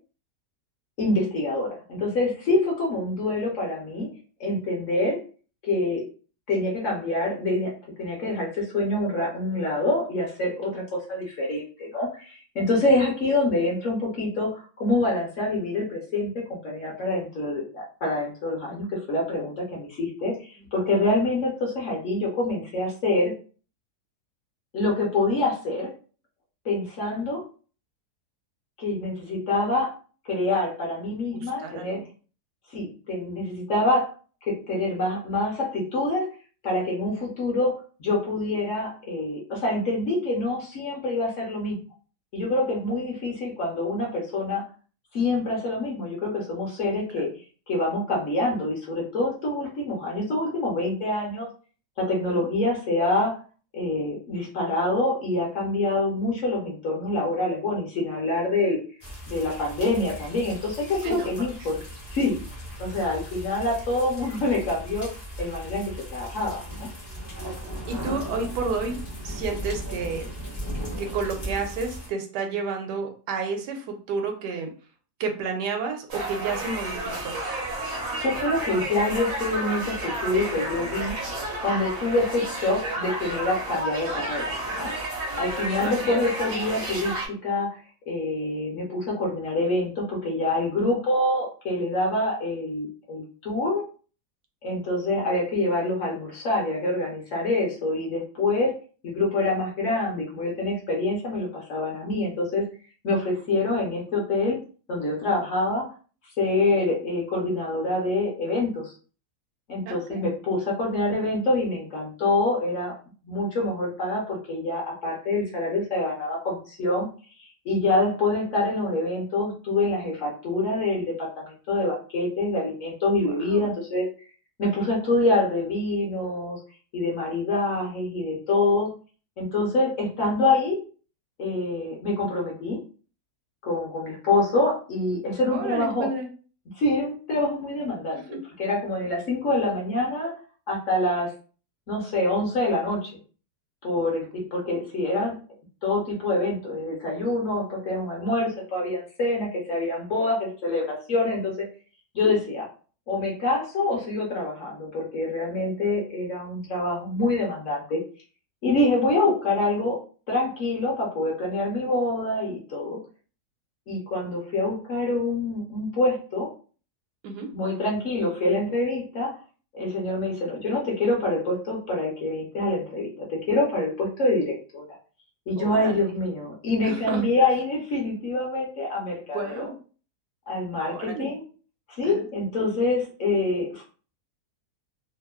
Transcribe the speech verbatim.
investigadora. Entonces, sí fue como un duelo para mí entender que tenía que cambiar, tenía que tenía que dejar ese sueño a un ra un lado y hacer otra cosa diferente, ¿no? Entonces, es aquí donde entra un poquito cómo balancear vivir el presente con planear para dentro de la para dentro de los años, que fue la pregunta que me hiciste, porque realmente entonces allí yo comencé a hacer lo que podía hacer pensando que necesitaba crear para mí misma, Buscar tener, algo. sí, te- necesitaba que tener más, más aptitudes para que en un futuro yo pudiera, eh, o sea, entendí que no siempre iba a ser lo mismo. Y yo creo que es muy difícil cuando una persona siempre hace lo mismo. Yo creo que somos seres que, que vamos cambiando y sobre todo estos últimos años, estos últimos veinte años, la Ujú. tecnología se ha eh, disparado y ha cambiado mucho los entornos laborales. Bueno, y sin hablar del, de la pandemia también. Entonces yo Sí, creo que es normal. importante, sí, o sea, al final a todo mundo le cambió el manera en que se trabajaba, ¿no? ¿Y tú hoy por hoy sientes que que con lo que haces te está llevando a ese futuro que que planeabas o que ya se modificó? Yo creo que ya yo estoy en ese futuro que yo vi cuando tuve ese shock de que me iba a cambiar de carrera, ¿no? Al final, después de Okey. esa guía turística, eh, me puse a coordinar eventos porque ya el grupo que le daba el, el tour, entonces había que llevarlos a almorzar y había que organizar eso. Y después el grupo era más grande y como yo tenía experiencia, me lo pasaban a mí. Entonces me ofrecieron en este hotel donde yo trabajaba ser eh, coordinadora de eventos. Entonces Okey. me puse a coordinar eventos y me encantó, era mucho mejor paga porque ya aparte del salario se ganaba comisión y ya después de estar en los eventos estuve en la jefatura del departamento de banquetes de alimentos y bebidas, Guau. entonces me puse a estudiar de vinos y de maridajes y de todo. Entonces, estando ahí, eh, me comprometí con, con mi esposo y ese era un Órale, qué trabajo, padre. sí, era un trabajo muy demandante, porque era como de las cinco de la mañana hasta las, no sé, once de la noche, por el tipo, porque sí, eran todo tipo de eventos, de desayuno, después tenías un almuerzo, después habían cenas, que se habían bodas, que celebraciones, entonces yo decía, o me caso o sigo trabajando, porque realmente era un trabajo muy demandante. Y dije, voy a buscar algo tranquilo para poder planear mi boda y todo. Y cuando fui a buscar un, un puesto Ujú. muy tranquilo, fui a la entrevista, el señor me dice, no, yo no te quiero para el puesto para el que viniste a la entrevista, te quiero para el puesto de directora. Y yo, ay, Órale. Dios mío, y me cambié ahí definitivamente a mercadeo, Guau. al Órale. marketing, ¿sí? Ajá. Entonces, eh,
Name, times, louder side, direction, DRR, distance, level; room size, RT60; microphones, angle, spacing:
voice 1, 1.0-4.1 4.4-5.2 5.6-6.1 6.5-23.3 24.7-25.9 26.6-27.4 28.8-29.9 30.2-32.0 32.7-34.1 34.4-36.3 36.6-41.8 42.3-44.6 45.1-47.3 47.7-51.5 52.0-53.4 53.7-58.8 59.3-61.8 62.1-62.4 62.8-65.1 65.4-66.9 78.2-81.2 81.6-84.9 85.4-87.8 88.1-93.8 94.6-98.7 99.0-102.7 103.0-104.6 104.9-105.9 106.4-108.9 109.7-112.9 113.2-117.1 117.4-124.1 124.6-126.6 126.9-128.9 129.4-130.8 131.4-132.8 133.6-136.1 136.8-140.3 140.7-141.3 141.9-143.1 143.8-145.4 145.8-151.7 152.1-152.7 153.1-158.0 158.6-163.0 163.9-166.5 167.5-169.3 169.7-174.9 175.5-179.7 180.5-181.4 182.0-183.8, left 2 dB, 60° left, -2 dB, 0.8 m, -26 dB
voice 2, 31.3-32.0 52.3-52.5 61.0-61.3 67.9-70.3 71.0-74.7 75.2-77.4 85.6-86.2 109.8-110.2 123.3-123.7 124.7-124.9 135.5-136.3 138.1-138.4 167.2-167.5 175.6-176.0 176.8-177.2 179.3-179.7 180.9-181.3 182.0-182.2, right 4 dB, 85° right, 4 dB, 1.2 m, -31 dB
sound 1, 59.0-72.1, equal, 35° left, 0.4 m, -37 dB
sound 2, 76.1-87.3, right 1 dB, 55° right, 0.7 m, -31 dB
2.9 x 2.0 x 2.2 m, 0.38 s
omnidirectional pair, 1.8 m